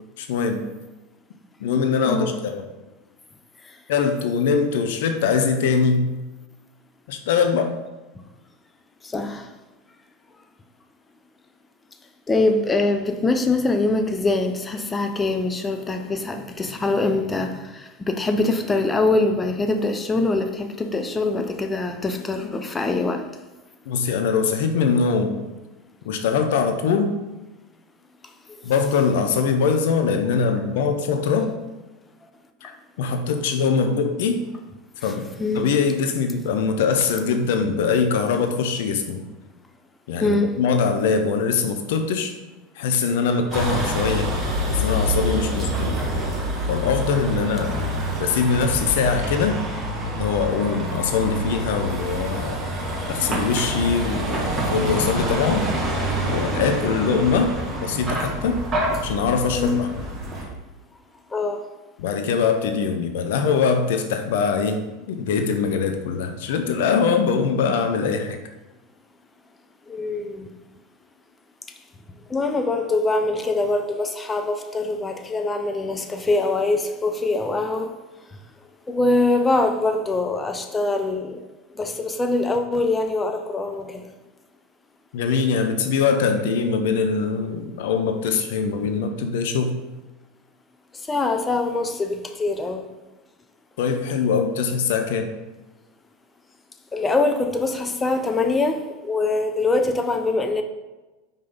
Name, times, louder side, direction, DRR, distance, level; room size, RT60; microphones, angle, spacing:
voice 1, 0.2-0.6 1.6-2.7 3.9-6.1 7.1-7.7 23.9-25.4 26.0-27.1 28.6-31.5 32.6-32.7 33.0-34.4 35.0-35.2 35.5-39.2 40.1-42.4 42.8-44.3 44.7-46.1 46.7-47.7 48.2-49.6 50.1-52.6 53.1-55.7 56.2-57.5 57.8-58.6 59.0-59.9 62.0-64.8 65.1-68.4 85.1-89.8 93.8-95.3, left 5 dB, 65° left, 6 dB, 0.7 m, -22 dB
voice 2, 2.0-2.4 9.0-9.5 12.3-23.3 35.4-35.7 40.2-40.5 47.3-47.5 59.5-59.9 61.3-61.6 69.9-70.5 72.3-77.9 78.9-81.4 81.8-84.0 91.1-92.9 96.9-100.6, left 2 dB, 15° left, 6 dB, 0.6 m, -23 dB
Vehicle, 43.5-60.5, right 1 dB, 20° right, 2.1 m, -26 dB
5.4 x 5.2 x 4.0 m, 1.1 s
figure-of-eight pair, 80°, 0 cm